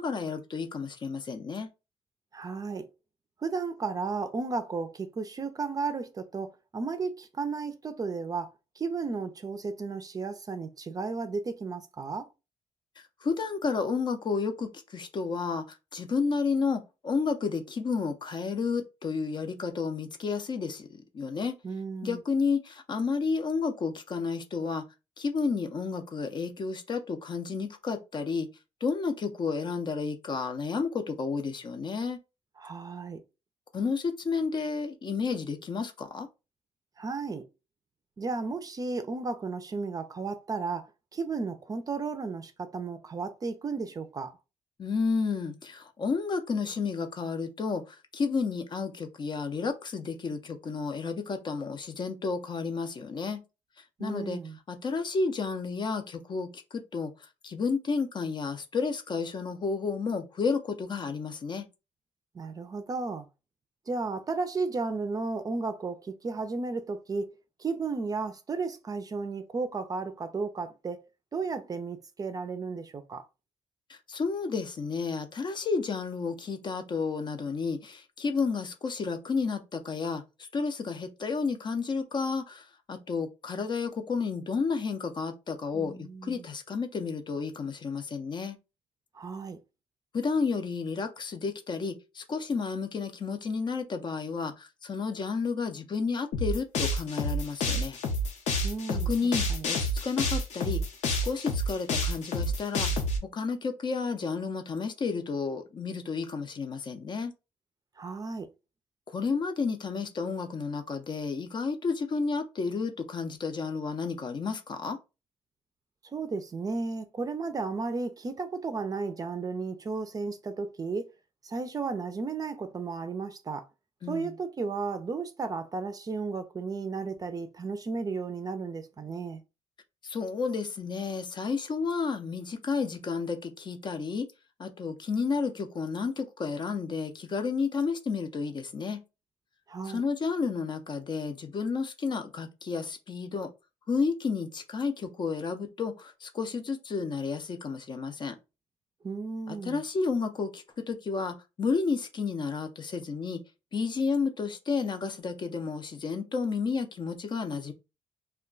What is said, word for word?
からやるといいかもしれませんね。はい。普段から音楽を聴く習慣がある人とあまり聴かない人とでは気分の調節のしやすさに違いは出てきますか？普段から音楽をよく聴く人は、自分なりの音楽で気分を変えるというやり方を見つけやすいですよね。うーん、逆に、あまり音楽を聴かない人は、気分に音楽が影響したと感じにくかったり、どんな曲を選んだらいいか悩むことが多いですよね。はい。この説明でイメージできますか？はい。じゃあもし音楽の趣味が変わったら気分のコントロールの仕方も変わっていくんでしょうか？うーん、音楽の趣味が変わると、気分に合う曲やリラックスできる曲の選び方も自然と変わりますよね。うなので、ん。新しいジャンルや曲を聴くと、気分転換やストレス解消の方法も増えることがありますね。なるほど。じゃあ、新しいジャンルの音楽を聴き始めるとき、気分やストレス解消に効果があるかどうかって、どうやって見つけられるんでしょうか？そうですね。新しいジャンルを聴いた後などに、気分が少し楽になったかや、ストレスが減ったように感じるか、あと、体や心にどんな変化があったかうをゆっくりん。確かめてみるといいかもしれませんね。はい。普段よりリラックスできたり、少し前向きな気持ちになれた場合は、そのジャンルが自分に合っていると考えられますよね。うん、逆に確かに。落ち着かなかったり、少し疲れた感じがしたら、他の曲やジャンルも試していると見るといいかもしれませんね。はい。これまでに試した音楽の中で、意外と自分に合っていると感じたジャンルは何かありますか？そうですね。これまであまり聞いたことがないジャンルに挑戦したとき、最初は馴染めないこともありました。そういううん。ときはどうしたら新しい音楽に慣れたり楽しめるようになるんですかね。そうですね。最初は短い時間だけ聞いたり、あと気になる曲を何曲か選んで気軽に試してみるといいですね。はい。そのジャンルの中で自分の好きな楽器やスピード、雰囲気に近い曲を選ぶと少しずつ慣れやすいかもしれません。うーん。新しい音楽を聴くときは無理に好きになろうとせずに ビージーエム として流すだけでも自然と耳や気持ちがなじ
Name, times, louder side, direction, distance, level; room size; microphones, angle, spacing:
voice 1, 0.0-1.7 13.2-21.5 22.0-24.8 25.2-28.5 28.8-32.2 33.7-36.3 44.8-53.4 54.0-54.4 54.7-57.1 57.4-61.6 73.9-88.6 90.1-98.0 98.9-100.8 101.1-102.9 103.3-107.3 109.1-115.0 124.0-124.3 130.0-134.3 134.6-139.0 139.9-143.5 143.9-148.4 149.5-153.4 153.7-157.7, left 5 dB, 40° left, 0.5 m, -31 dB
voice 2, 2.3-2.9 3.4-6.5 6.7-8.5 8.8-12.3 21.6-22.2 32.6-33.2 37.0-37.5 38.2-44.4 54.0-54.6 62.3-63.3 63.9-67.3 67.6-71.0 71.3-73.2 85.7-86.5 89.1-89.6 98.6-99.1 99.5-99.7 108.0-108.5 116.1-121.1 121.4-123.7 124.1-129.4 139.7-140.0 149.0-149.8, right 4 dB, 30° right, 0.4 m, -34 dB
sound 1, 96.3-103.2, left 1 dB, 85° left, 0.7 m, -29 dB
2.2 x 2.2 x 3.7 m
cardioid pair, 100°, 12 cm